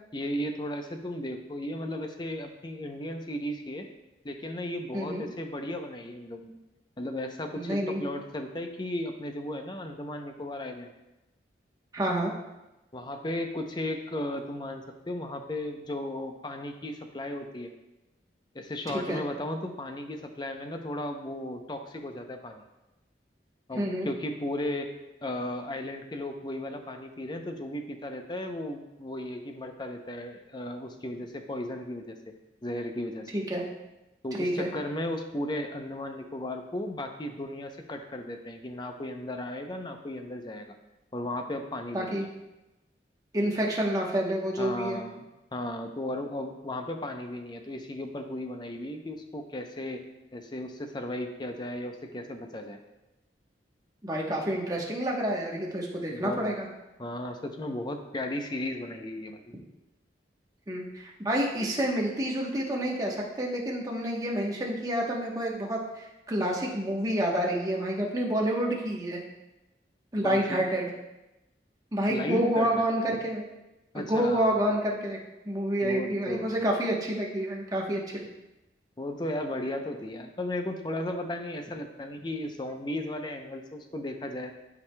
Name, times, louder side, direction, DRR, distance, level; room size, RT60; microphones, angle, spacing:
voice 1, 0.1-3.9 4.2-6.6 7.0-10.9 12.9-17.7 18.5-22.6 23.7-24.9 25.2-32.3 32.6-33.3 34.2-40.7 41.1-42.3 44.6-45.3 45.5-50.0 50.3-52.8 56.1-56.5 57.0-59.4 70.2-70.6 72.1-72.9 73.9-74.7 75.8-76.6 79.0-84.5, left 1 dB, 25° left, 5 dB, 0.6 m, -35 dB
voice 2, 4.9-5.2 7.6-8.0 11.9-12.3 19.1-19.2 23.7-24.1 33.3-33.6 34.4-34.7 41.9-42.3 43.3-45.0 54.0-56.7 60.7-69.2 70.1-70.9 71.9-73.4 73.9-75.2 75.4-78.2, right 1 dB, 20° right, -2 dB, 1.0 m, -28 dB
11.5 x 4.8 x 2.2 m, 0.99 s
head